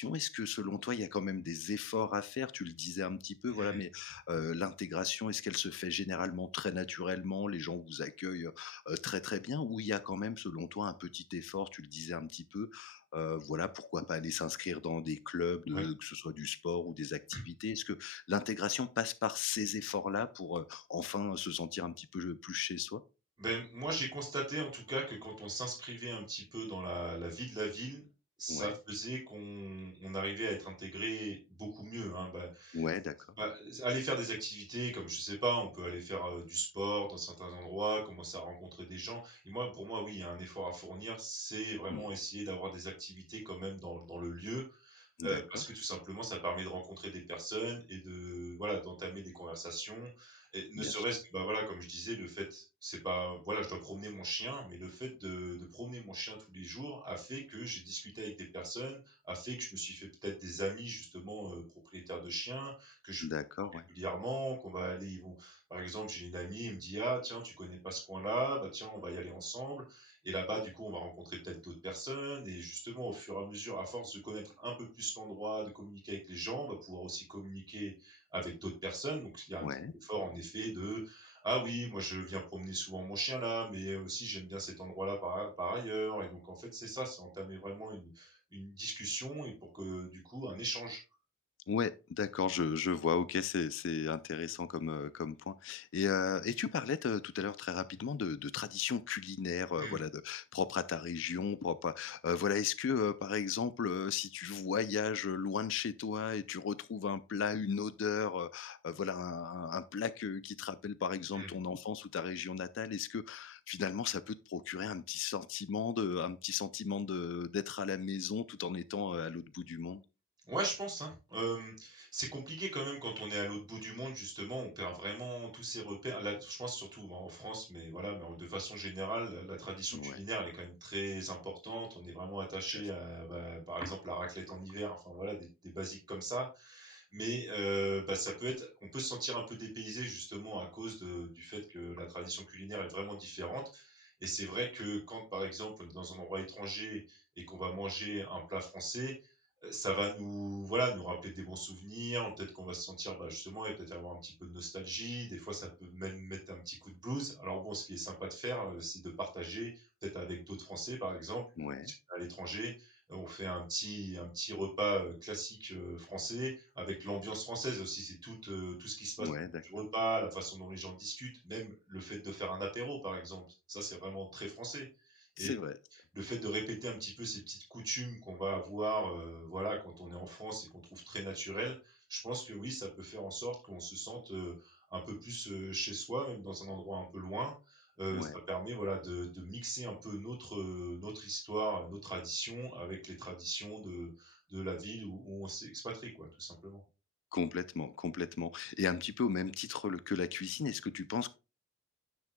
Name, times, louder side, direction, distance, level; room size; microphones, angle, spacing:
voice 1, 0.0-23.0 28.5-28.7 32.7-33.1 41.9-42.1 45.2-45.6 50.8-50.9 63.2-63.9 79.6-79.9 91.7-120.0 129.9-130.2 132.7-132.8 161.6-161.9 169.2-169.6 175.4-175.8 188.1-188.3 197.3-201.3, left 6 dB, 60° left, 0.4 m, -36 dB
voice 2, 3.5-3.8 15.7-15.8 17.3-17.4 23.4-28.0 28.4-32.8 33.4-61.6 61.9-63.2 63.9-79.7 80.0-91.0 99.8-100.0 111.3-111.5 120.5-147.2 147.5-149.1 149.6-161.4 161.8-166.5 166.8-169.3 169.6-173.4 173.7-175.5 176.1-196.8, right 1 dB, 20° right, 2.7 m, -39 dB
9.6 x 7.1 x 2.2 m
head